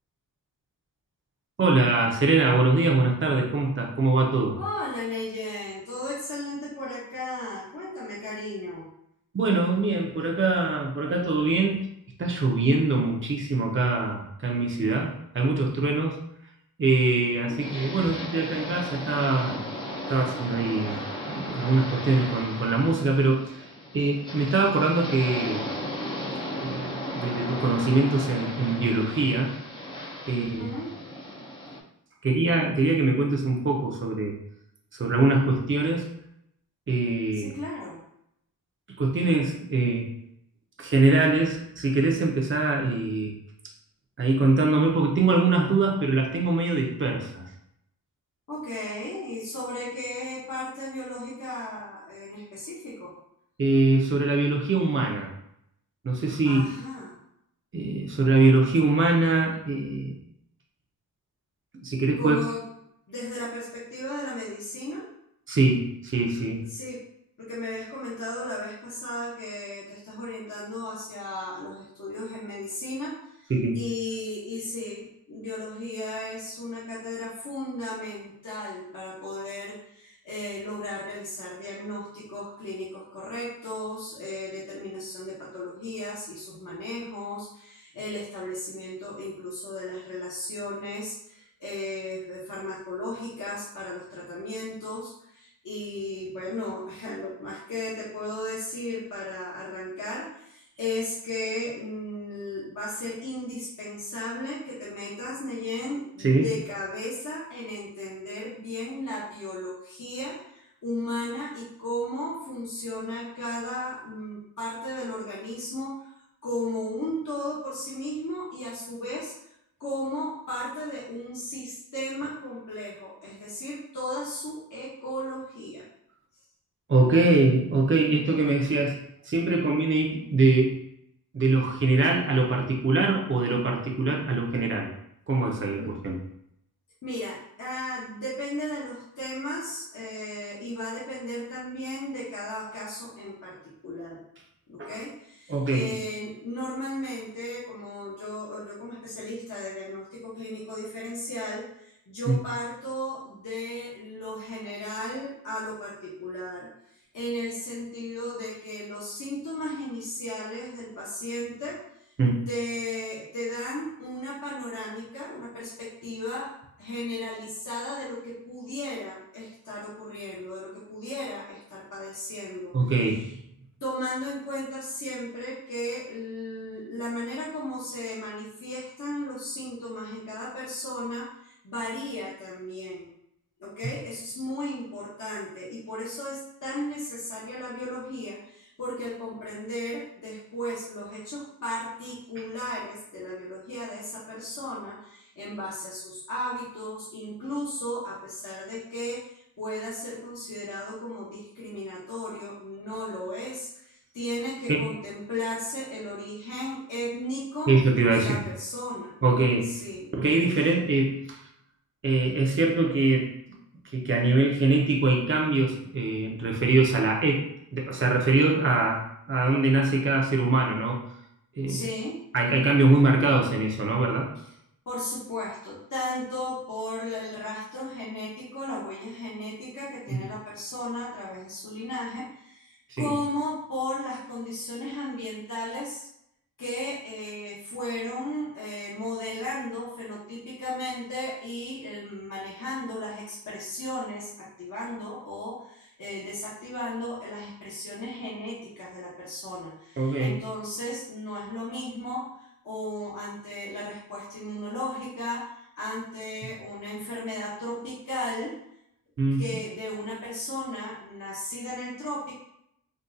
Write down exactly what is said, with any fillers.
Hola, Serena, buenos días, buenas tardes, ¿cómo estás? ¿Cómo va todo? Hola, Neyen, todo excelente por acá. Cuéntame, cariño. Bueno, bien, por acá, por acá todo bien. Está lloviendo muchísimo acá, acá en mi ciudad. Hay muchos truenos. Eh, así que, bueno, yo estoy acá en casa, estaba, estaba haciendo ahí algunas cuestiones con, con la música, pero eh, me estaba acordando que, que de, de tus conocimientos en, en biología. eh, Ujú. quería, quería que me cuentes un poco sobre, sobre algunas cuestiones. Sí, eh, claro. Cuestiones eh, generales, si querés empezar eh, ahí contándome, porque tengo algunas dudas, pero las tengo medio dispersas. Ok, ¿y sobre qué parte biológica en específico? Eh, sobre la biología humana, no sé si Ajá. eh, sobre la biología humana, eh, si querés puedes... Como desde la perspectiva de la medicina. Sí, sí, sí. Sí, porque me habías comentado la vez pasada que te estás orientando hacia los estudios en medicina Sí. y, y sí, biología es una cátedra fundamental para poder eh, lograr realizar diagnósticos clínicos correctos, eh, determinación de patologías y sus manejos, el establecimiento incluso de las relaciones eh, farmacológicas para los tratamientos. Y bueno, lo más que te puedo decir para arrancar es que mm, va a ser indispensable que te metas, Neyen, Sí. de cabeza en entender bien la biología humana y cómo funciona cada mm, parte del organismo como un todo por sí mismo y a su vez como parte de un sistema complejo, es decir, toda su ecología. Ok, ok, y esto que me decías, ¿siempre conviene ir de, de lo general a lo particular o de lo particular a lo general? ¿Cómo es ahí la cuestión? Mira, ah, depende de los temas eh, y va a depender también de cada caso en particular, ¿ok? Ok, Eh, normalmente, como yo, yo como especialista de diagnóstico clínico diferencial, yo parto de lo general a lo particular, en el sentido de que los síntomas iniciales del paciente mm, te, te dan una panorámica, una perspectiva generalizada de lo que pudiera estar ocurriendo, de lo que pudiera estar padeciendo, ok, tomando en cuenta siempre que la manera como se manifiestan los síntomas en cada persona varía también. ¿Ok? Eso es muy importante y por eso es tan necesaria la biología, porque al comprender después los hechos particulares de la biología de esa persona, en base a sus hábitos, incluso a pesar de que pueda ser considerado como discriminatorio, no lo es. Tiene que sí, contemplarse el origen étnico eso te iba a de la decir. persona. Ok, Sí. porque hay diferente, eh, es cierto que, que, que a nivel genético hay cambios eh, referidos a la et, de- o sea, referidos a, a dónde nace cada ser humano, ¿no? Eh, Sí. hay, hay cambios muy marcados en eso, ¿no? ¿Verdad? Por supuesto, tanto por el rastro genético, la huella genética que tiene la persona a través de su linaje, Sí, como por las condiciones ambientales que eh, fueron eh, modelando fenotípicamente y eh, manejando las expresiones, activando o eh, desactivando las expresiones genéticas de la persona. ok, Entonces, no es lo mismo o ante la respuesta inmunológica, ante una enfermedad tropical mm, que de una persona nacida en el trópico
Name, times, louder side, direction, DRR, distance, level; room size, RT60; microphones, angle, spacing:
voice 1, 1.6-4.6 9.3-11.8 12.2-16.2 16.8-19.6 20.1-21.0 21.3-23.7 23.9-25.6 26.6-29.5 30.3-30.7 32.2-34.3 34.9-36.1 36.9-37.5 39.0-40.1 40.8-43.3 44.2-47.5 53.6-55.3 56.0-56.6 57.7-60.2 61.8-62.4 65.5-66.6 73.5-73.8 106.2-106.5 126.9-129.0 129.3-130.8 131.3-134.9 135.3-136.2 144.8-144.9 145.5-145.9 152.3-152.4 162.2-162.4 172.7-173.3 204.7-204.8 207.7-208.3 209.2-209.8 210.2-211.2 212.0-213.3 213.9-217.4 217.7-219.0 219.3-221.0 221.6-221.8 222.3-224.3 230.1-230.2 232.9-233.1 250.0-250.4 259.2-259.4, right 3 dB, 35° right, 0 dB, 0.6 m, -23 dB
voice 2, 4.5-8.9 17.4-17.9 30.3-30.9 37.4-38.0 48.5-53.1 56.4-57.2 62.2-62.6 63.1-65.0 66.7-67.0 67.4-116.1 116.4-119.3 119.8-125.8 135.8-135.9 137.0-143.5 143.8-144.2 144.7-156.7 157.1-161.8 162.5-166.5 166.8-172.7 173.8-183.1 183.6-207.7 208.0-209.1 209.6-210.1 221.7-222.2 224.9-236.1 236.6-258.5 259.4-262.3, left 1 dB, 55° left, -7 dB, 0.9 m, -35 dB
sound 1, 17.6-31.8, left 1 dB, 15° left, 0.4 m, -36 dB
3.7 x 2.3 x 2.6 m, 0.75 s
wide cardioid pair, 125°, 38 cm